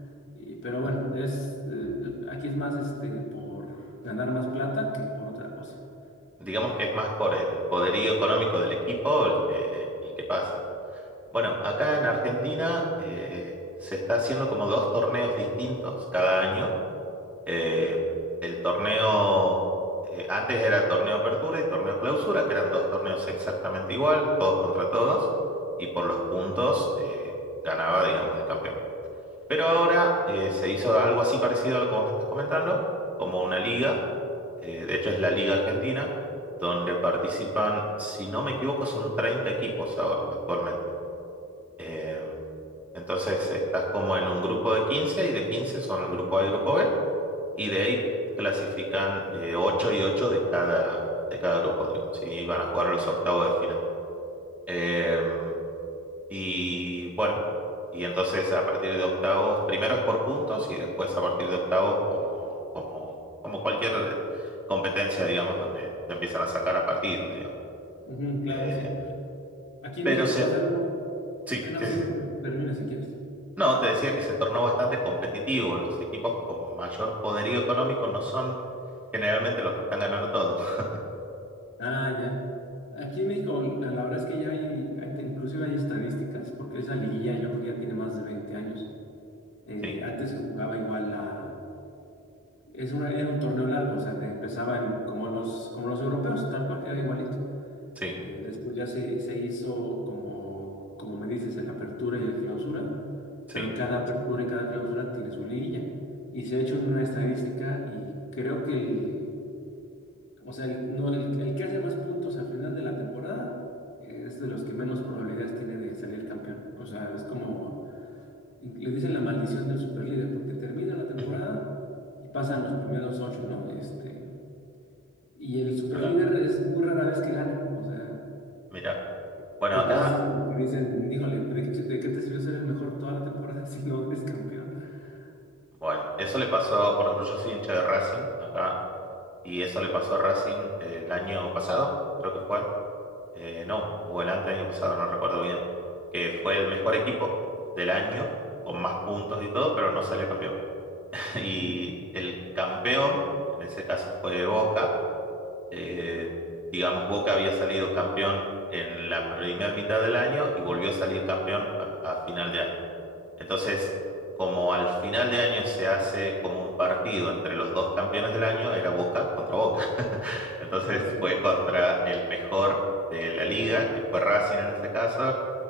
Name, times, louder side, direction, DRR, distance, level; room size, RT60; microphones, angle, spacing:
voice 1, 0.3-5.8 68.1-68.9 69.8-70.8 71.6-73.1 81.8-82.4 82.9-88.8 89.7-91.5 92.7-97.4 98.2-102.9 103.5-105.9 106.3-109.3 110.4-113.5 114.0-117.8 118.6-121.6 122.2-124.4 125.3-128.2 129.7-135.2 151.6-151.9 170.8-171.3, equal, 55° left, -2 dB, 2.3 m, -31 dB
voice 2, 6.4-10.5 11.3-13.5 13.8-16.7 17.5-18.0 18.4-19.6 20.1-25.3 25.8-27.3 27.6-28.7 29.5-32.8 33.2-34.0 34.6-36.1 36.6-40.2 40.5-40.7 41.8-42.3 42.9-46.9 47.6-48.0 48.4-51.0 51.4-51.9 52.2-53.8 54.7-55.5 56.3-57.4 57.9-63.2 63.4-64.1 64.7-67.5 68.5-68.9 70.1-70.4 71.5-72.0 73.6-75.2 75.5-75.9 76.2-78.6 79.1-80.9 89.8-89.9 98.0-98.1 103.5-103.7 125.9-126.1 128.7-129.0 129.6-130.1 135.8-138.7 139.4-141.9 142.2-142.6 143.4-145.6 146.1-147.3 147.8-148.3 148.7-150.5 151.1-153.2 153.6-154.9 155.7-156.3 156.7-158.4 158.7-162.7 163.4-163.9 164.4-172.8 173.1-173.9 174.1-175.3, equal, 5° right, -3 dB, 1.9 m, -27 dB
21.0 x 14.0 x 2.7 m, 2.8 s
head